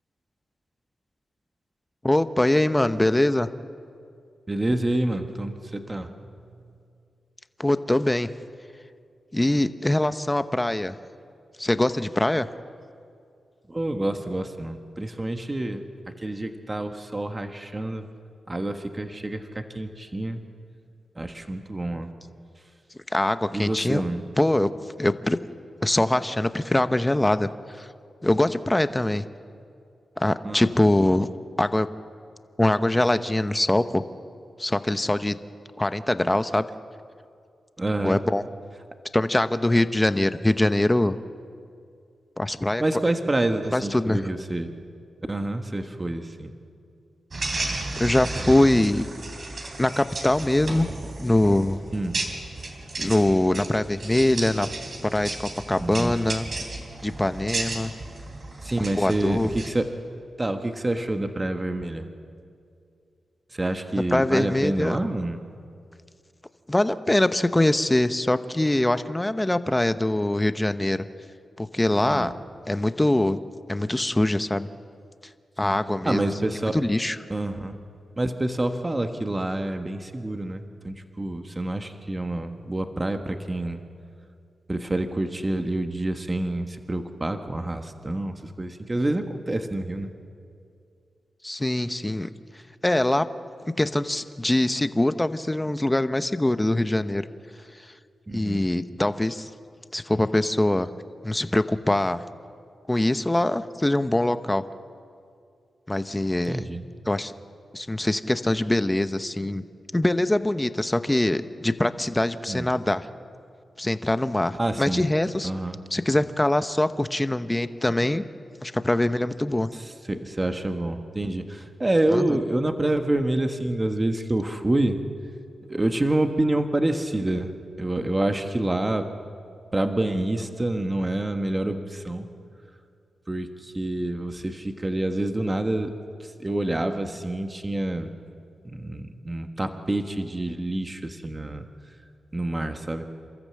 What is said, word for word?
Opa, e aí, mano, beleza? Beleza, e aí, mano? Então, você tá? Pô, tô bem. E em relação à praia, você gosta de praia? Pô, eu gosto, gosto, mano. Principalmente aquele dia que tá o sol rachando, a água fica, chega a ficar quentinha. Acho muito bom, mano. A água E você, quentinha? mano? Pô, eu, eu, pre- eu só rachando, eu prefiro água gelada. Eu gosto de praia também. Ah, Ah, tipo, água com água geladinha no sol, pô. Só aquele sol de quarenta graus, sabe? Pô, é aham. bom. Principalmente a água do Rio de Janeiro. Rio de Janeiro, as praias, Mas quais praias, quase assim, tudo, tipo, né? do Rio você... Aham, você foi, assim? Eu já fui na capital mesmo, no Hum, no, na Praia Vermelha, na Praia de Copacabana, de Ipanema, sim, mas você... O Arpoador. que que você... Tá, o que que você achou da Praia Vermelha? Você acha Na que Praia vale a pena ir lá, Vermelha mano? vale a pena pra você conhecer, só que eu acho que não é a melhor praia do Rio de Janeiro, porque lá é muito é muito suja, sabe? A água Ah, mesmo, mas o assim, tem pessoal. muito lixo. Aham. Mas o pessoal fala que lá é bem seguro, né? Então, tipo, você não acha que é uma boa praia pra quem prefere curtir ali o dia sem se preocupar com arrastão, essas coisas assim, que às vezes acontece no Rio, né? Sim, sim. É, lá em questão de, de seguro, talvez seja um dos lugares mais seguros do Rio de Janeiro. E talvez, se for pra pessoa não se preocupar com isso, lá seja um bom local. Mas é, Entendi. eu acho, isso não sei se é questão de beleza, assim. Beleza é bonita, só que de praticidade pra você nadar, pra você entrar no mar. Ah, Mas de sim. resto, se Aham. você quiser ficar lá só curtindo o ambiente também, acho que a Praia Vermelha é muito boa. Você acha bom? Entendi. É, eu, Aham. eu na Praia Vermelha, assim, das vezes que eu fui, eu tive uma opinião parecida. Eu, eu acho que lá, pra banhista, não é a melhor opção. Porque você fica ali, às vezes do nada eu olhava assim, tinha um, um tapete de lixo assim na, no mar, sabe?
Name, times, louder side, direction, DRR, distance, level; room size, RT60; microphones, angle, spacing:
voice 1, 2.0-3.5 7.6-8.3 9.3-11.0 11.6-12.5 23.1-24.0 24.4-24.7 25.0-25.4 25.8-27.5 27.8-27.9 28.2-29.2 30.2-31.3 31.6-31.9 32.6-34.0 34.6-35.4 35.8-36.7 38.0-38.4 39.1-41.2 42.4-42.8 43.7-44.2 48.0-49.0 49.8-50.9 51.2-51.8 53.0-54.7 55.0-56.5 57.0-57.9 58.8-59.5 64.1-65.0 66.7-71.0 71.6-72.3 72.7-73.4 73.7-74.7 75.6-76.3 76.7-77.2 91.4-92.3 92.8-93.3 93.7-97.2 98.3-99.5 99.9-100.9 101.2-102.2 102.9-104.6 105.9-106.6 107.1-107.3 107.7-109.6 109.9-113.1 113.8-115.5 115.9-118.2 118.6-119.7 122.1-122.4, left 1 dB, 15° left, 11 dB, 0.9 m, -23 dB
voice 2, 4.5-6.2 13.7-18.1 18.5-20.4 21.1-22.1 23.5-24.2 30.4-30.7 37.8-38.2 42.8-44.8 45.3-46.5 48.4-48.7 51.9-52.2 55.8-56.1 58.6-59.9 60.4-62.1 63.5-65.4 72.0-72.3 75.6-75.7 76.0-76.8 77.3-77.8 78.2-83.8 84.7-90.1 98.3-98.7 106.5-106.8 112.5-112.7 114.6-115.1 115.4-115.8 119.7-125.0 125.7-129.1 129.7-132.3 133.3-135.9 136.2-138.1 138.6-141.7 142.3-143.1, right 1 dB, 25° right, 6 dB, 1.4 m, -27 dB
sound 1, 47.3-59.7, right 2 dB, 55° right, 3.2 m, -34 dB
28.5 x 14.0 x 7.7 m, 2.4 s
cardioid pair, 70°, 0 cm